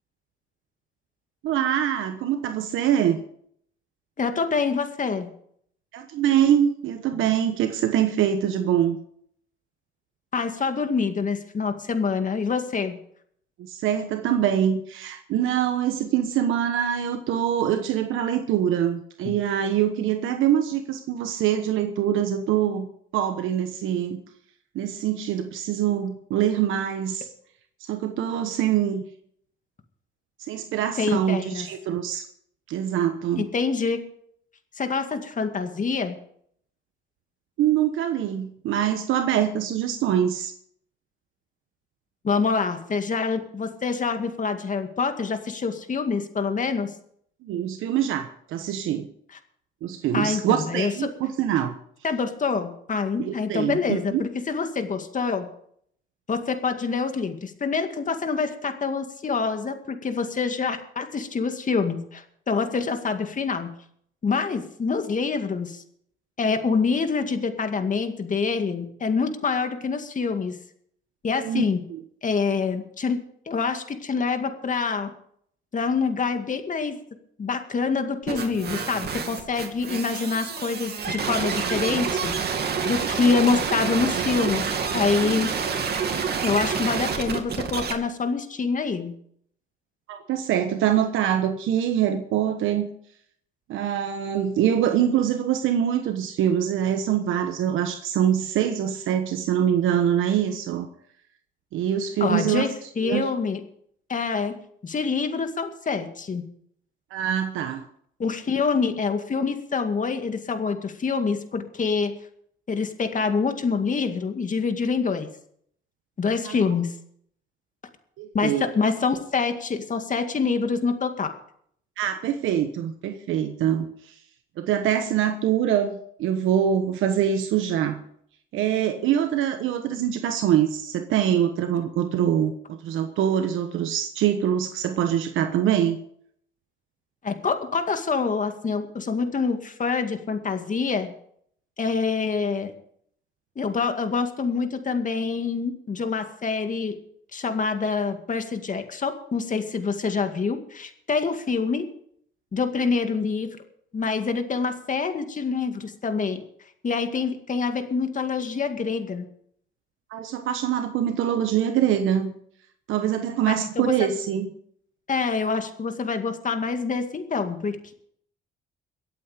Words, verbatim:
Olá, como tá você? Eu tô bem, e você? Eu tô bem, eu tô bem. O que que você tem feito de bom? Ah, só dormido nesse final de semana. E você? Certa também. Não, esse fim de semana eu tô, eu tirei para leitura. E aí eu queria até ver umas dicas com você de leituras. Eu tô pobre nesse nesse sentido, preciso ler mais. Só que eu tô sem sem Sem inspiração de ideias. títulos. Exato. Entendi. Você gosta de fantasia? Nunca li, mas estou aberta a sugestões. Vamos lá. Você já, você já ouviu falar de Harry Potter? Já assistiu os filmes, pelo menos? Os filmes já, já assisti. Os Ah, filmes. então. Eu sou... Gostei, por sinal. Você gostou? Ah, en- ah, então Gostei. beleza. Uhum. Porque se você gostou, você pode ler os livros. Primeiro que você não vai ficar tão ansiosa, porque você já assistiu os filmes. Então você já sabe o final. Mas nos livros, é, o nível de detalhamento dele é muito maior do que nos filmes. E assim, Hum, é, te- eu acho que te leva para para um lugar bem mais bacana do que os livros, sabe? Você consegue imaginar as coisas de forma diferente do que é mostrado nos filmes. Aí eu acho que vale a pena você colocar na sua listinha aí. tá certo, tá anotado aqui, Harry Potter. Ah, e eu, go- inclusive, eu gostei muito dos filmes. eh, são vários, eu acho que são seis ou sete, se eu não me engano, não é isso? E os Ó, filmes eu de assisti. eu- filme, é, de livro são sete. Ah, tá. O filme, é, o filme são oito, eles são oito filmes porque eles pegaram o último livro e dividiram em dois, dois filmes. Mas, Perfeito. mas são sete, são sete livros no total. Ah, perfeito, perfeito. Eu tenho até assinatura, eu vou, vou fazer isso já. É, e, outra, e outras indicações? Você tem outra, outro, outros autores, outros títulos que você pode indicar também? É, como, como eu sou, assim, eu, eu sou muito fã de fantasia, é, eu, go- eu gosto muito também de uma série chamada Percy Jackson. Não sei se você já viu. Tem um filme do primeiro livro, mas ele tem uma série de livros também. E aí tem, tem a ver com mitologia grega. Ah, eu sou apaixonada por mitologia grega. Talvez até Ah, comece então por você, esse. é, eu acho que você vai gostar mais desse então, porque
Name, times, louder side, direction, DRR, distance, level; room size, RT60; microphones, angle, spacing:
voice 1, 1.4-3.2 5.9-9.0 13.6-24.2 24.7-27.3 27.8-29.0 30.5-32.3 32.7-33.5 37.6-40.5 47.4-49.1 49.8-51.7 53.2-54.2 71.3-72.0 83.9-84.3 90.1-92.9 93.7-100.9 101.7-102.6 103.0-103.3 107.1-107.9 116.4-116.6 118.2-118.7 122.0-124.1 124.6-128.0 128.5-136.0 160.1-162.3 162.9-164.5, right 10 dB, 85° right, 7 dB, 1.2 m, -24 dB
voice 2, 4.2-5.3 10.3-13.0 19.2-19.3 31.0-31.7 33.4-34.0 34.8-36.2 42.2-46.9 50.1-51.1 52.0-55.5 56.3-63.7 64.2-65.8 66.4-70.6 71.2-71.8 72.2-73.2 73.5-75.1 75.7-77.0 77.4-82.4 82.8-84.7 84.9-85.5 86.4-89.1 102.2-102.7 103.0-103.6 104.1-104.6 104.8-106.4 108.2-112.1 112.7-115.3 116.2-116.9 118.3-121.3 137.2-141.1 141.8-142.7 143.6-146.9 147.3-151.9 152.5-153.5 153.9-156.4 156.8-159.2 163.5-164.1 165.1-167.9, left 5 dB, 40° left, 7 dB, 2.2 m, -26 dB
sound 1, 78.3-87.9, right 6 dB, 55° right, 2.4 m, -28 dB
23.0 x 8.5 x 5.1 m, 0.65 s
cardioid pair, 90°, 20 cm